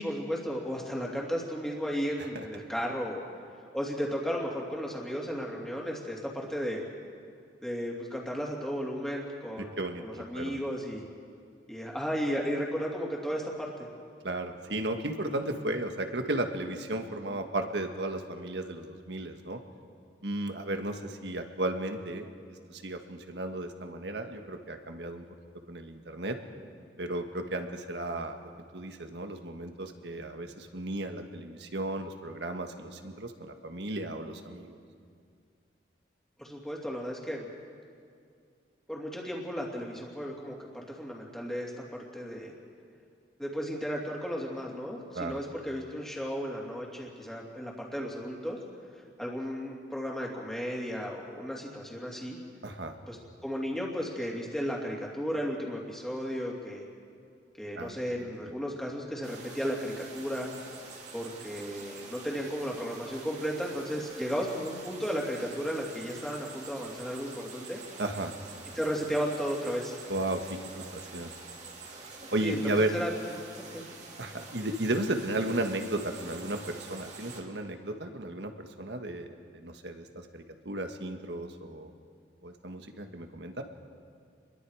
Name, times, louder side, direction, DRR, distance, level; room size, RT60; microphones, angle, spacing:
voice 1, 0.0-3.2 3.6-6.8 7.6-11.1 11.7-13.9 36.4-37.5 38.9-42.5 43.4-48.6 49.2-52.4 53.1-53.2 53.4-56.8 57.6-60.5 61.1-67.8 68.7-70.0 72.4-73.1 73.7-73.8, equal, ahead, -2 dB, 3.0 m, -34 dB
voice 2, 9.8-10.6 14.2-19.6 20.2-22.3 22.7-25.2 25.7-26.4 27.0-34.8 45.1-45.4 52.6-52.9 57.7-58.3 68.0-68.3 70.1-71.3 72.3-72.9 74.2-81.9 82.4-83.6, right 1 dB, 75° right, 5 dB, 1.7 m, -34 dB
sound 1, 59.2-77.4, right 3 dB, 40° right, 2.6 m, -46 dB
29.0 x 22.0 x 5.0 m, 2.3 s
head